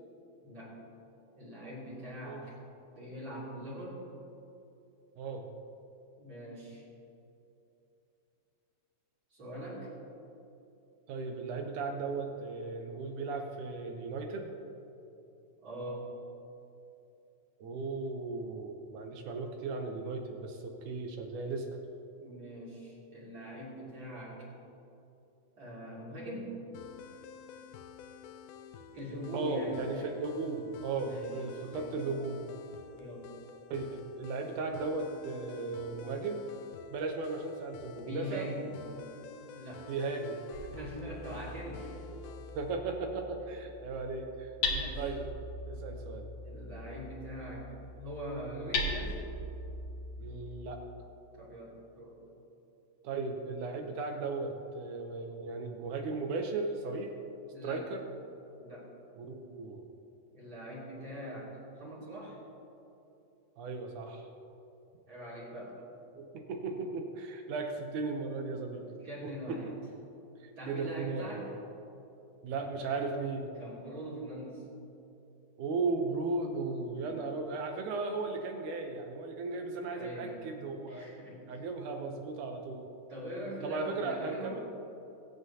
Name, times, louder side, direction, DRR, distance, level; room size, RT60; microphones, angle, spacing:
voice 1, 0.4-0.8 1.3-2.5 2.9-4.0 6.2-6.8 9.3-9.9 15.6-16.1 22.2-24.5 25.6-26.5 28.9-30.1 30.9-31.4 31.7-32.0 32.9-33.3 37.9-39.0 39.5-39.9 40.7-42.0 44.6-45.1 46.4-49.2 51.4-52.2 57.5-57.9 58.6-58.9 60.3-62.4 65.1-65.8 68.7-69.6 70.6-71.5 73.6-74.6 76.8-77.3 79.9-80.5 80.9-81.4 83.1-84.6, equal, 35° right, -7 dB, 3.2 m, -42 dB
voice 2, 5.2-5.5 11.1-14.5 17.6-21.7 29.3-32.5 33.7-36.4 36.9-38.5 39.9-40.4 42.5-44.5 45.0-45.3 45.7-46.3 50.2-50.8 53.0-57.2 57.6-58.0 59.2-59.8 63.6-64.3 66.2-68.8 69.2-69.6 70.4-71.3 72.4-73.5 75.6-81.0 81.5-82.9 83.6-84.6, right 3 dB, 75° right, 4 dB, 1.9 m, -36 dB
sound 1, 26.7-42.8, left 6 dB, 80° left, 2.3 m, -51 dB
Hammer, 40.5-50.3, left 2 dB, 60° left, 1.9 m, -40 dB
21.0 x 8.6 x 2.8 m, 2.8 s
omnidirectional pair, 4.3 m